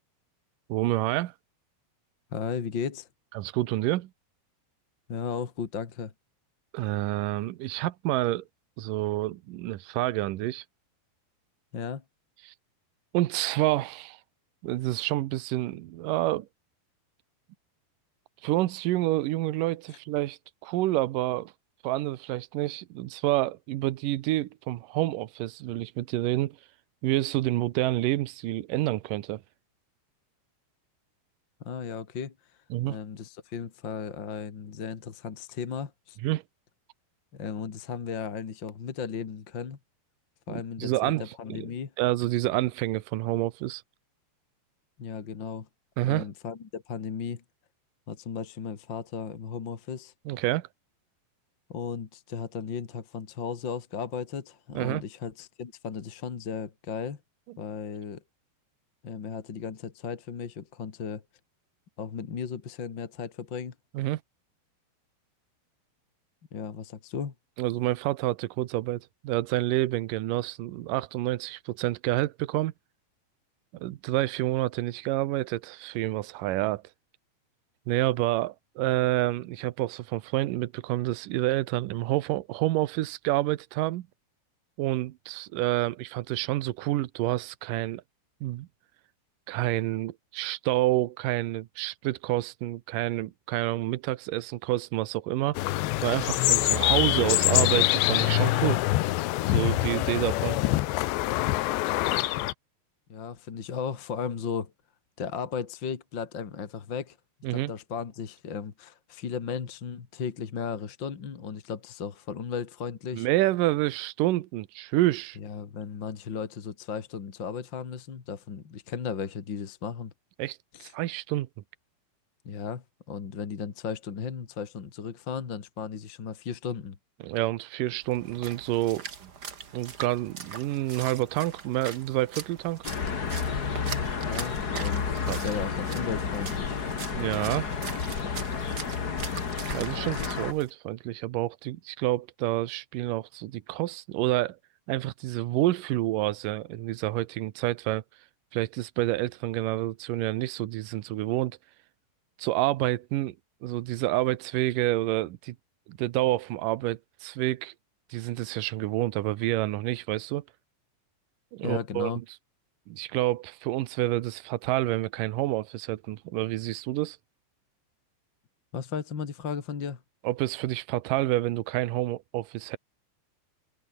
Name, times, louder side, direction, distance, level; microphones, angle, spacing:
voice 1, 0.7-1.3 3.4-4.1 6.7-8.4 8.8-10.6 12.5-12.6 13.1-14.2 14.6-16.5 18.4-21.5 21.8-26.6 27.0-29.4 32.7-33.0 36.2-36.4 40.5-41.7 42.0-43.8 46.0-46.3 50.3-50.7 54.7-55.0 63.9-64.2 67.6-72.7 73.7-76.8 77.9-84.1 84.8-88.0 88.4-88.7 89.5-98.8 99.5-100.6 107.4-107.7 113.1-115.4 120.4-121.5 127.2-129.3 129.7-132.8 135.3-135.4 137.1-137.7 139.7-144.6 144.9-148.0 148.5-151.6 152.4-153.4 153.6-155.6 155.9-157.7 158.1-160.4 161.5-162.1 162.9-167.2 170.2-172.8, right 16 dB, 80° right, 1.9 m, -28 dB
voice 2, 2.3-3.1 5.1-6.1 11.7-12.0 31.6-32.3 32.8-36.2 37.3-39.8 40.5-41.9 45.0-45.7 46.0-47.4 48.1-50.1 51.7-57.2 57.6-58.2 59.0-61.2 62.0-63.7 66.5-67.3 103.1-104.7 105.2-107.2 107.5-113.3 115.4-120.1 120.7-120.9 122.4-127.0 134.2-136.8 161.6-162.2 168.7-170.0, left 6 dB, 40° left, 1.7 m, -35 dB
sound 1, 95.5-102.5, left 18 dB, 85° left, 3.1 m, -25 dB
Splash splatter, 127.9-140.7, right 6 dB, 60° right, 1.0 m, -42 dB
sound 2, 132.8-140.5, left 6 dB, 65° left, 0.9 m, -31 dB
omnidirectional pair, 5.2 m